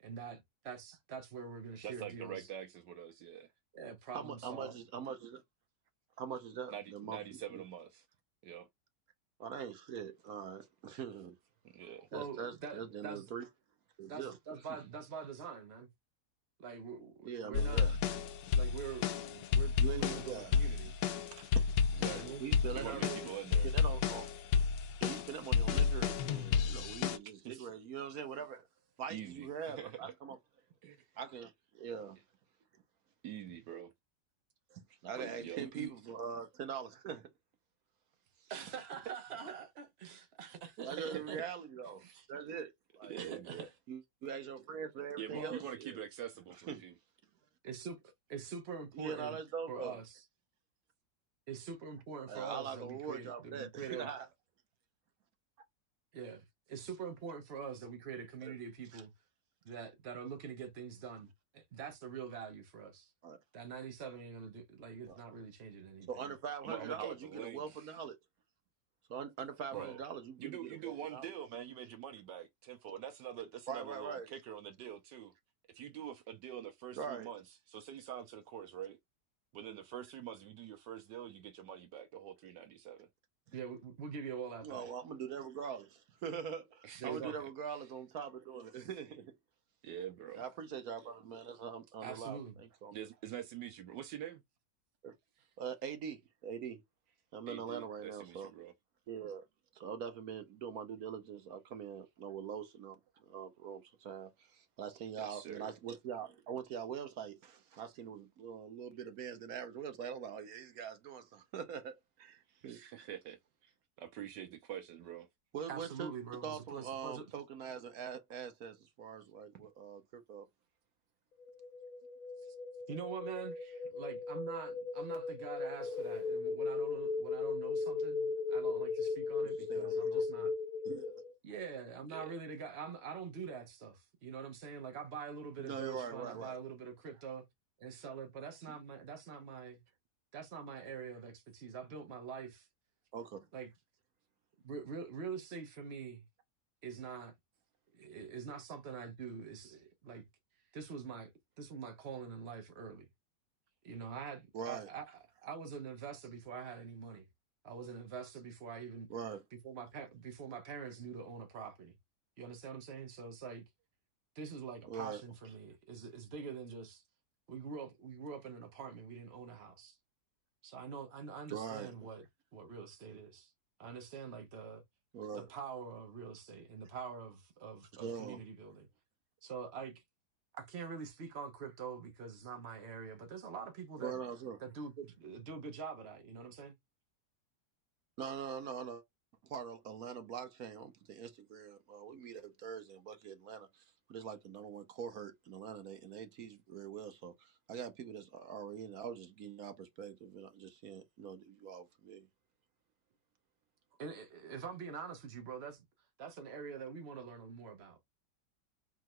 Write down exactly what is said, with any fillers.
and that that's that's where we're gonna share. That's like deals. Direct access with us, yeah. Yeah, problem how, much, how much is how much is it? How much is that? ninety, ninety-seven a month. Yeah. Oh, that ain't shit. All right. yeah. That's well, that's that, that's, that's, that's three. That's yeah. that's by that's by design, man. Like we're, yeah, we're I mean, not yeah. like we're we're doing the community. Yeah. We spend that on spend that on we spend that money on liquor. You know, we just cigarettes. You know what I'm saying? Whatever fight you have, I come up. I can yeah. Easy, bro. I can ask ten people for uh, ten dollars. That's the reality, though. That's it. Like, yeah. you, you ask your friends for everything. Yeah, but we want to keep it accessible for you. It's super. It's super important yeah, no, that's dope, for bro. us. It's super important for uh, us. I like a reward job for that. Yeah, it's super important for us that we create a community of people that that are looking to get things done. That's the real value for us. Right. That ninety-seven ain't gonna do like it's not really changing anything. So under five hundred dollars, you get a wealth of knowledge. So under five hundred dollars, you, you do you do one deal, man. You made your money back tenfold, and that's another that's right, another right, right. kicker on the deal too. If you do a, a deal in the first right. three months, so say you sign up to the course, right? Within the first three months, if you do your first deal, you get your money back, the whole three ninety-seven. Yeah, we, we'll give you a whole after. Oh, well, I'm gonna do that regardless. I'm gonna do that regardless. On top of doing it. Yeah, bro. I appreciate y'all, brother, man. That's how I'm, I'm Absolutely. Thanks, it's, it's nice to meet you, bro. What's your name? Uh, A D. A D. I'm in A D. Atlanta right nice now, so you, bro. Yeah. So I've definitely been doing my due diligence. I come in, you know, with Los in the uh, room sometimes. And I seen y'all. Yes, and I went to y'all. I went to y'all website. And I seen it was uh, a little bit advanced than the average website. I was like, oh yeah, these guys doing something. I appreciate the questions, bro. What, Absolutely, what's your thoughts on um, tokenizing assets as far as like uh, crypto? You know what, man? Like, I'm not, I'm not the guy to ask for that. And when I don't, when I don't know something, I don't like to speak on it because I'm just not. Yeah, I'm not really the guy. I'm, I don't do that stuff. You know what I'm saying? Like, I buy a little bit of no, right, right, I buy right. a little bit of crypto and sell it, but that's not my, that's not my, that's not my area of expertise. I built my life. Okay. Like. Real, real estate for me is not is not something I do. It's like this was my this was my calling in life early. You know, I had right. I, I, I was an investor before I had any money. I was an investor before I even right. before my before my parents knew to own a property. You understand what I'm saying? So it's like this is like a right. passion for me. It's it's bigger than just we grew up we grew up in an apartment. We didn't own a house. So I know I understand right. what what real estate is. I understand like the right. the power of real estate and the power of, of, of yeah. community building. So like I can't really speak on crypto because it's not my area, but there's a lot of people that right, right. that do do a good job of that. You know what I'm saying? No, no, no, no. Part of Atlanta blockchain. I'm put the Instagram. Uh, we meet every Thursday in Buckhead, Atlanta. But it's like the number one cohort in Atlanta, they, and they teach very well. So I got people that's already in it. I was just getting your perspective and just seeing, you know, you all familiar. And if I'm being honest with you, bro, that's that's an area that we want to learn more about.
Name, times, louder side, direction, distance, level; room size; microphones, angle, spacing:
voice 1, 0.0-2.5 3.7-4.8 12.1-13.3 14.1-15.9 16.6-17.9 18.6-20.9 22.0-23.3 35.2-35.9 38.5-41.4 42.1-42.3 43.2-43.7 45.3-45.6 47.6-48.0 48.3-49.4 49.7-50.2 51.5-54.1 56.1-59.1 59.6-63.1 63.5-66.4 66.8-66.9 69.7-69.9 83.5-84.9 87.0-87.4 92.0-92.6 115.7-117.3 122.9-130.5 131.4-137.5 137.8-139.8 140.3-142.7 143.5-143.7 144.6-146.2 146.8-147.3 147.9-150.3 150.7-151.3 151.6-153.1 153.8-157.2 157.6-159.1 159.6-162.0 162.4-163.6 164.3-167.0 167.5-170.0 170.6-172.2 172.5-173.5 173.8-174.8 175.3-178.9 179.4-180.0 180.5-184.2 184.6-186.7 204.0-205.9 206.2-208.1, right 6 dB, 45° right, 1.1 m, -45 dB
voice 2, 1.8-3.5 6.7-8.0 8.4-8.7 11.6-12.1 21.9-22.4 22.7-23.7 27.4-27.7 29.1-30.0 30.8-31.1 33.2-33.9 35.4-35.6 38.5-38.8 40.5-41.4 42.0-42.2 43.0-43.7 45.2-46.9 66.6-67.9 69.7-70.0 70.4-75.3 75.7-77.4 77.7-79.0 79.5-83.1 86.8-87.5 89.8-90.4 92.9-94.4 97.5-98.7 105.2-105.7 112.6-113.4 114.0-115.3 132.1-132.4, right 10 dB, 80° right, 1.3 m, -45 dB
voice 3, 4.1-5.4 6.2-7.2 7.5-7.6 9.4-11.4 12.1-13.5 14.0-14.4 17.2-18.0 19.8-21.7 22.4-23.0 23.6-24.3 25.0-28.7 29.0-30.4 31.2-32.2 32.7-32.8 34.7-37.3 38.4-38.5 40.8-43.2 43.9-46.0 46.7-46.9 48.9-50.0 52.3-54.3 58.4-58.5 58.9-59.0 63.2-63.4 65.1-65.2 66.1-68.2 69.1-71.3 73.7-74.3 76.9-77.3 84.6-89.3 90.3-93.0 95.0-95.2 95.6-96.8 97.3-98.5 99.1-99.5 99.7-112.8 115.5-116.1 116.4-120.5 129.7-130.2 130.8-131.1 135.6-136.6 143.1-143.5 154.5-154.9 159.1-159.4 164.9-165.2 171.5-172.1 175.1-175.5 178.0-178.4 184.0-184.6 188.2-189.0 189.4-193.8 194.1-202.3, right 7 dB, 60° right, 1.3 m, -43 dB
sound 1, 17.5-27.2, left 6 dB, 80° left, 1.2 m, -31 dB
sound 2, 121.4-131.3, left 4 dB, 55° left, 1.3 m, -37 dB
4.5 x 3.7 x 2.2 m
omnidirectional pair, 1.9 m